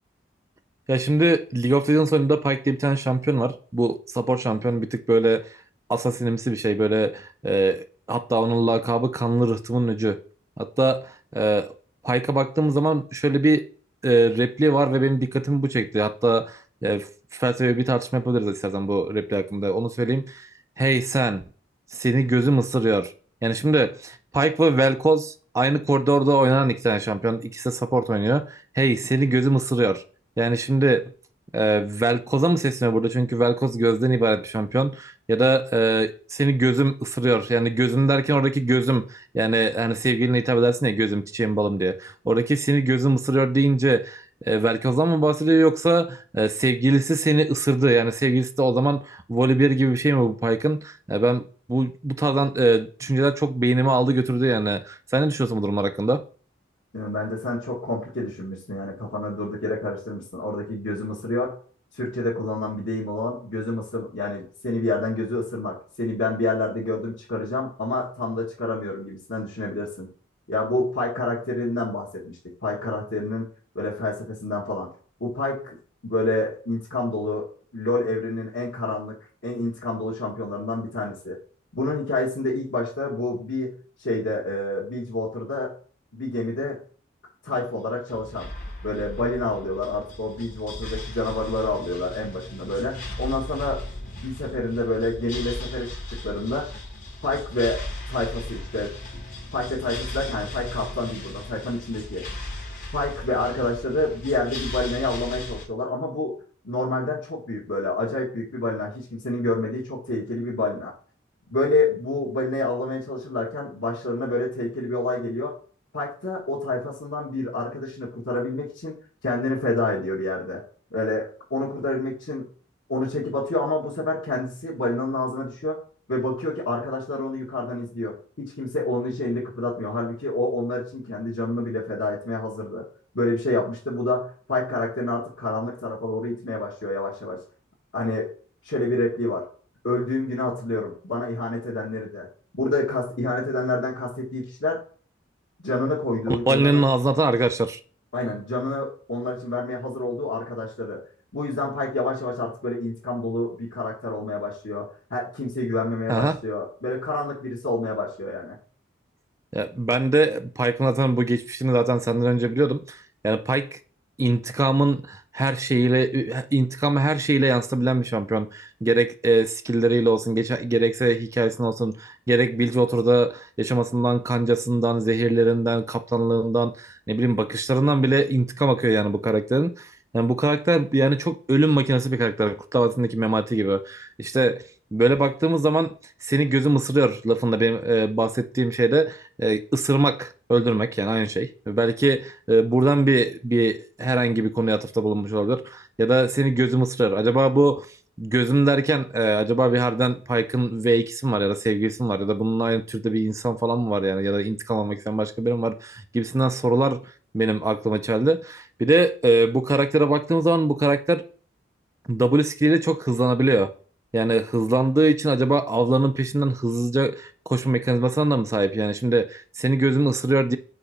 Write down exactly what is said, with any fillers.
Ya şimdi League of Legends oyununda Pyke diye bir tane şampiyon var. Bu support şampiyon bir tık böyle asasinimsi bir şey. Böyle e, hatta onun lakabı kanlı rıhtımın öcü. Hatta e, Pyke'a baktığım zaman şöyle bir e, repliği var ve benim dikkatimi bu çekti. Hatta e, felsefe bir tartışma yapabiliriz istersen bu repliği hakkında. Onu söyleyeyim. Hey sen, seni gözüm ısırıyor. Yani şimdi Pyke ve Vel'Koz aynı koridorda oynanan iki tane şampiyon. İkisi de support oynuyor. Hey seni gözüm ısırıyor. Yani şimdi e, Velkoz'a mı sesleniyor burada? Çünkü Velkoz gözden ibaret bir şampiyon. Ya da e, seni gözüm ısırıyor. Yani gözüm derken oradaki gözüm yani hani sevgiline hitap edersin ya gözüm çiçeğim balım diye. Oradaki seni gözüm ısırıyor deyince e, Velkoz'dan mı bahsediyor yoksa e, sevgilisi seni ısırdı. Yani sevgilisi de o zaman Volibear gibi bir şey mi bu Pyke'ın? E, ben bu bu tarzdan e, düşünceler çok beynimi aldı götürdü yani. Sen ne düşünüyorsun bu durumlar hakkında? Yani bence sen çok komplike düşünmüşsün, yani kafana durduk yere karıştırmışsın. Oradaki gözüm ısırıyor. Türkçe'de kullanılan bir deyim olan gözüm ısır, yani seni bir yerden gözü ısırmak. Seni ben bir yerlerde gördüm, çıkaracağım ama tam da çıkaramıyorum gibisinden düşünebilirsin. Ya bu Pike karakterinden bahsetmiştik. Pike karakterinin böyle felsefesinden falan. Bu Pike böyle intikam dolu, LoL evreninin en karanlık, en intikam dolu şampiyonlarından bir tanesi. Bunun hikayesinde ilk başta bu bir şeyde e, Beachwater'da bir gemide tayfa olarak çalışan, böyle balina avlıyorlar, artık o Beachwater'daki canavarları avlıyorlar en başında böyle. Ondan sonra bir seferinde böyle gemiyle sefere çıktıklarında Pike ve tayfası, işte Pike ve tayfası derken yani Pike kaptan değil burada, tayfanın içindeki Pike ve arkadaşları bir yerde bir balinayı avlamaya çalışıyorlar ama bu normalden çok büyük, böyle acayip büyük bir balina. Hiç kimsenin görmediği çok tehlikeli bir balina. Böyle bu balinayı avlamaya çalışırlarken başlarına böyle tehlikeli bir olay geliyor. Pike da o tayfasından bir arkadaşını kurtarabilmek için kendini feda ediyor bir yerde. Böyle onu kurtarabilmek için onu çekip atıyor ama bu sefer kendisi balinanın ağzına düşüyor ve bakıyor ki arkadaşlar onu yukarıdan izliyor. Hiç kimse onun şeyinde kıpırdatmıyor. Halbuki o onlar için kendi canını bile feda etmeye hazırdı. Böyle bir şey yapmıştı. Bu da Pike karakterini artık karanlık tarafa doğru itmeye başlıyor yavaş yavaş. Hani şöyle bir repliği var. Öldüğüm günü hatırlıyorum. Bana ihanet edenleri de. Burada kast, ihanet edenlerden kastettiği kişiler canını koyduğu, Balinanın canını ağzına atan arkadaşlar. aynen canını onlar için vermeye hazır olduğu arkadaşları. Bu yüzden Pike yavaş yavaş artık böyle intikam dolu bir karakter olmaya başlıyor. Her kimseye güvenmemeye Aha. başlıyor. Böyle karanlık birisi olmaya başlıyor yani. Ya ben de Pike'ın zaten bu geçmişini zaten senden önce biliyordum. Yani Pike intikamın her şeyiyle intikamı her şeyiyle yansıtabilen bir şampiyon. Gerek e, skill'leriyle olsun, geç- gerekse hikayesine olsun, gerek Bilgewater'da yaşamasından, kancasından, zehirlerinden, kaptanlığından, ne bileyim bakışlarından bile intikam akıyor yani bu karakterin. Yani bu karakter yani çok ölüm makinesi bir karakter. Kurtlar Vadisi'ndeki Memati gibi. İşte böyle baktığımız zaman seni gözüm ısırıyor lafında benim e, bahsettiğim şeyde e, ısırmak, öldürmek yani aynı şey. Belki e, buradan bir bir herhangi bir konuya atıfta bulunmuş olabilir. Ya da seni gözüm ısırıyor. Acaba bu gözüm derken e, acaba bir harbiden Pike'ın V ikisi mi var ya da sevgilisi mi var ya da bunun aynı türde bir insan falan mı var yani ya da intikam almak isteyen başka biri mi var gibisinden sorular benim aklıma geldi. Bir de e, bu karaktere baktığımız zaman bu karakter W skilliyle çok hızlanabiliyor. Yani hızlandığı için acaba avlarının peşinden hızlıca koşma mekanizmasına da mı sahip? Yani şimdi seni gözüm ısırıyor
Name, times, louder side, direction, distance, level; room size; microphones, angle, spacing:
voice 1, 0.9-5.6 5.9-10.2 10.6-11.7 12.0-13.7 14.0-20.5 20.8-21.4 21.9-23.1 23.4-30.0 30.4-31.0 31.5-56.2 146.5-147.8 156.1-156.4 159.5-163.8 164.2-184.6 184.9-185.9 186.2-197.9 198.2-211.2 212.1-213.7 214.1-220.6, right 2 dB, 15° right, 0.3 m, -22 dB
voice 2, 56.9-61.5 61.9-70.1 70.5-73.5 73.7-74.9 75.2-75.8 76.0-77.5 77.7-79.1 79.4-81.4 81.7-85.7 86.1-86.8 87.4-88.5 88.8-93.8 94.1-96.0 96.2-96.8 97.2-97.8 98.1-99.2 99.5-102.3 102.9-106.3 106.6-110.9 111.5-115.5 115.9-119.0 119.2-120.6 120.9-122.5 122.9-125.8 126.1-132.8 133.1-137.4 137.9-138.3 138.6-139.5 139.8-142.3 142.5-144.8 145.6-146.8 148.1-151.0 151.3-158.6, left 2 dB, 75° left, 1.4 m, -28 dB
sound 1, 87.5-105.7, left 1 dB, 45° left, 1.5 m, -36 dB
5.0 x 4.0 x 5.0 m
head